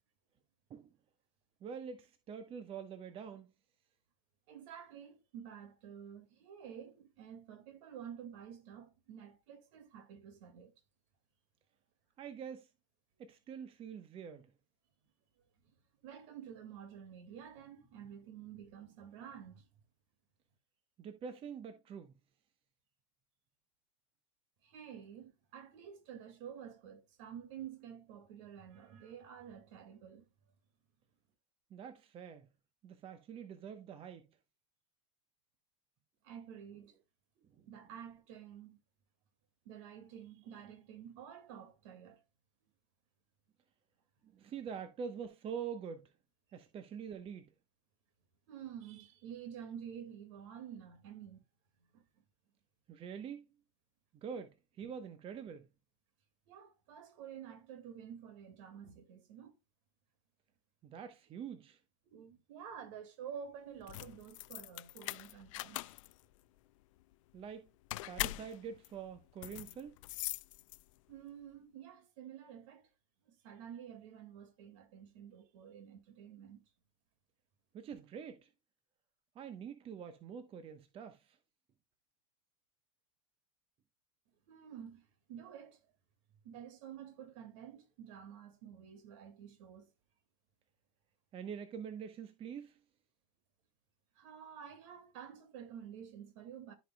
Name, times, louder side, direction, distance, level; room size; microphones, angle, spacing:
voice 1, 1.6-3.5 12.2-12.7 13.2-14.5 21.0-22.2 31.7-32.5 32.8-34.3 37.5-37.7 44.2-46.1 46.5-47.5 52.9-53.5 54.1-55.7 60.8-61.8 67.3-67.7 68.1-70.0 77.7-78.5 79.3-81.4 91.3-92.8, right 7 dB, 30° right, 0.9 m, -45 dB
voice 2, 4.5-10.7 15.7-15.8 16.0-19.7 24.6-30.3 36.2-37.0 37.7-38.8 39.7-42.2 48.5-51.4 51.9-52.2 54.8-54.9 56.5-59.5 62.1-66.0 71.1-72.9 73.2-76.6 84.5-85.8 86.4-89.9 94.2-96.7, right 8 dB, 65° right, 2.0 m, -50 dB
sound 1, 63.7-71.1, left 19 dB, 65° left, 0.4 m, -43 dB
14.0 x 5.2 x 2.2 m
hypercardioid pair, 115°, 17 cm